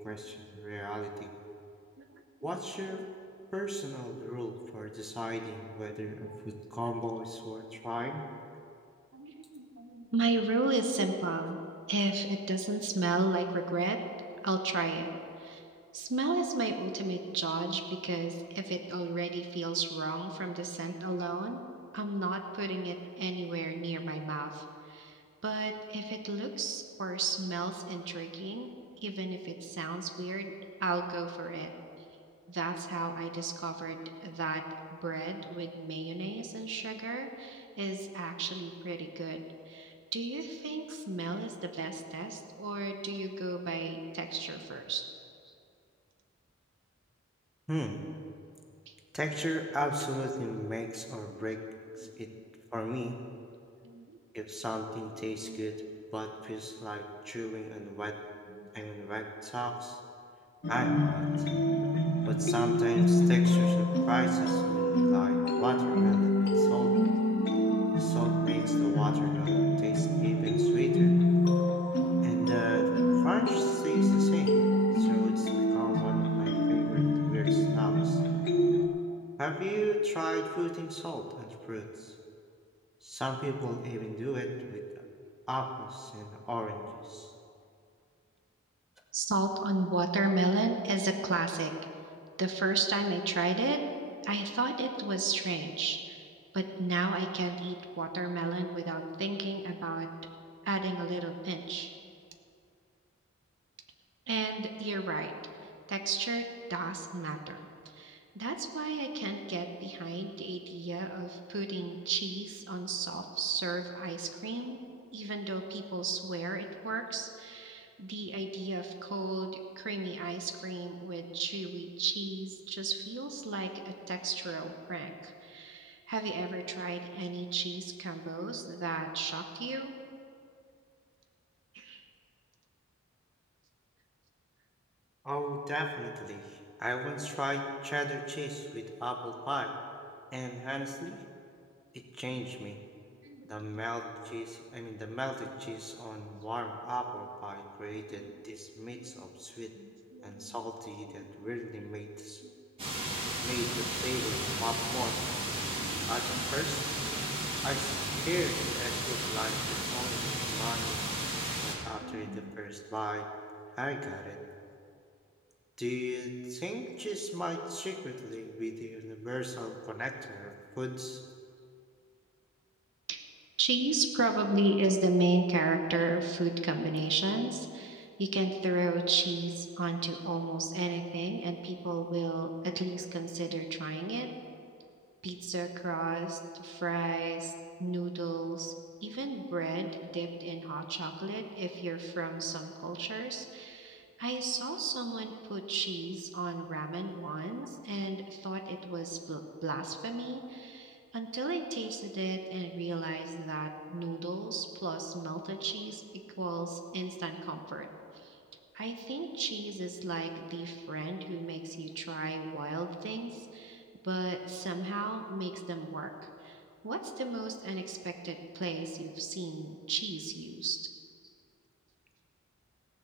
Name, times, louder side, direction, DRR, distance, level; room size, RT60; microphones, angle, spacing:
voice 1, 0.0-1.3 2.4-3.1 3.5-8.3 47.7-48.0 49.1-51.6 52.0-52.3 52.7-53.2 54.3-55.8 56.1-58.2 58.7-60.0 60.7-61.5 62.2-67.0 67.9-71.2 72.2-72.9 73.2-74.5 74.9-78.2 79.4-82.1 83.0-84.9 85.5-87.3 135.2-139.7 140.3-141.2 141.9-142.8 143.5-149.7 150.2-152.4 153.4-155.2 156.1-156.8 157.6-158.0 158.2-161.0 161.6-163.3 163.8-164.4 165.8-171.2, equal, ahead, 2 dB, 0.9 m, -37 dB
voice 2, 5.9-6.4 7.6-7.7 9.1-11.6 11.9-14.0 14.4-15.1 15.4-15.6 15.9-21.6 21.9-28.7 29.0-30.5 30.8-31.7 32.5-34.6 34.9-45.0 48.9-49.0 51.3-51.4 52.0-52.5 53.8-54.2 55.4-55.6 58.6-58.7 63.5-63.6 65.3-65.6 67.4-68.2 89.1-91.7 92.4-93.8 94.2-96.2 96.5-100.1 100.6-101.9 104.3-105.3 105.9-106.4 106.7-107.6 107.9-114.8 115.1-129.9 131.7-132.0 143.2-143.8 146.3-146.4 147.9-148.3 148.9-149.2 149.8-150.6 151.1-151.3 152.4-152.5 153.6-153.8 155.8-156.4 157.2-157.3 160.6-160.9 162.0-162.5 173.1-173.2 173.6-184.3 185.2-187.5 187.8-188.7 189.0-206.0 206.4-207.9 208.2-208.4 208.7-216.1 216.4-216.6 216.8-220.8, right 3 dB, 60° right, 6 dB, 1.0 m, -34 dB
sound 1, 60.6-78.9, left 1 dB, 50° left, 1.1 m, -26 dB
sound 2, 152.8-161.7, right 1 dB, 25° right, 2.1 m, -34 dB
17.0 x 7.2 x 7.2 m, 2.4 s
head